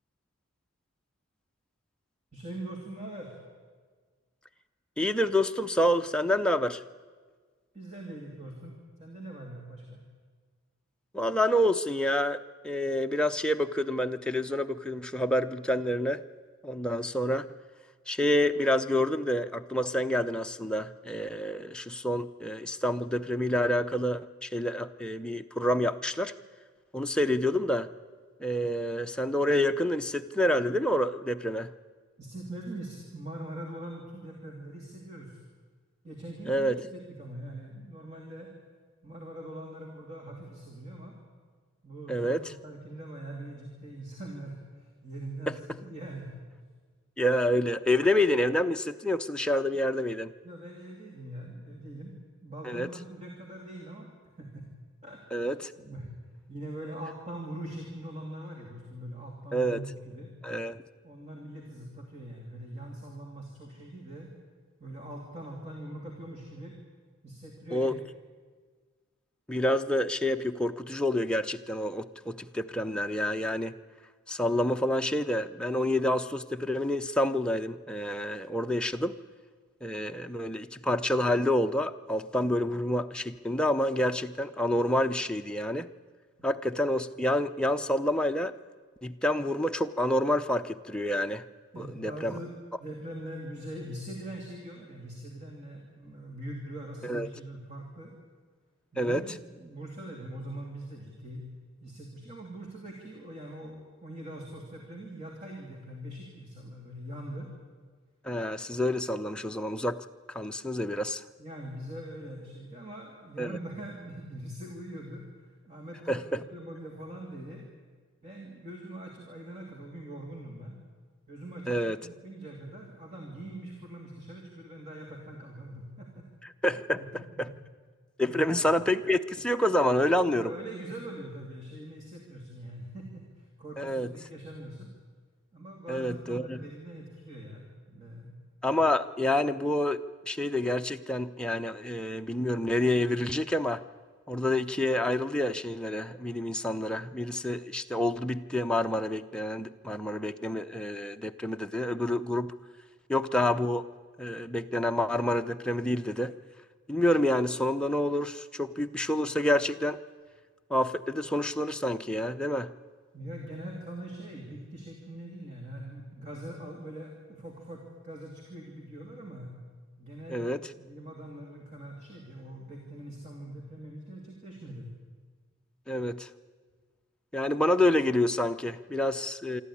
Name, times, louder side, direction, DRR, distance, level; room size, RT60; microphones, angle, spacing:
voice 1, 2.3-3.3 7.7-10.0 32.2-35.4 36.0-38.5 39.0-41.2 41.8-46.3 50.4-52.2 52.4-54.1 54.4-54.7 55.0-55.5 55.8-56.1 56.5-60.3 61.0-64.3 64.8-66.8 67.2-67.9 91.7-98.1 98.9-99.3 99.6-101.4 101.8-107.5 111.4-117.7 118.2-120.8 121.3-121.8 122.0-126.3 127.0-127.5 128.3-128.7 130.3-134.9 135.5-138.3 163.1-169.5 170.0-174.9, right 1 dB, 35° right, 0 dB, 2.8 m, -42 dB
voice 2, 5.0-6.8 11.1-16.2 16.6-17.5 18.1-26.3 26.9-27.9 28.4-31.7 36.5-36.8 42.1-42.4 45.5-45.6 47.2-50.3 52.6-52.9 55.3-55.7 59.5-59.8 60.4-60.8 67.7-67.9 69.5-73.7 74.3-79.1 79.8-85.9 86.4-88.5 89.0-91.5 91.8-92.3 97.0-97.3 99.0-99.2 108.2-110.1 110.3-111.2 113.4-113.6 116.1-116.2 121.7-122.0 126.6-127.5 128.2-130.5 133.8-134.1 135.9-136.6 138.6-143.8 144.3-152.5 153.1-153.9 154.2-156.3 156.9-160.0 160.7-162.7 170.3-170.6 175.9-176.3 177.3-179.6, left 1 dB, 5° left, 5 dB, 0.6 m, -28 dB
24.5 x 13.0 x 9.9 m, 1.5 s
head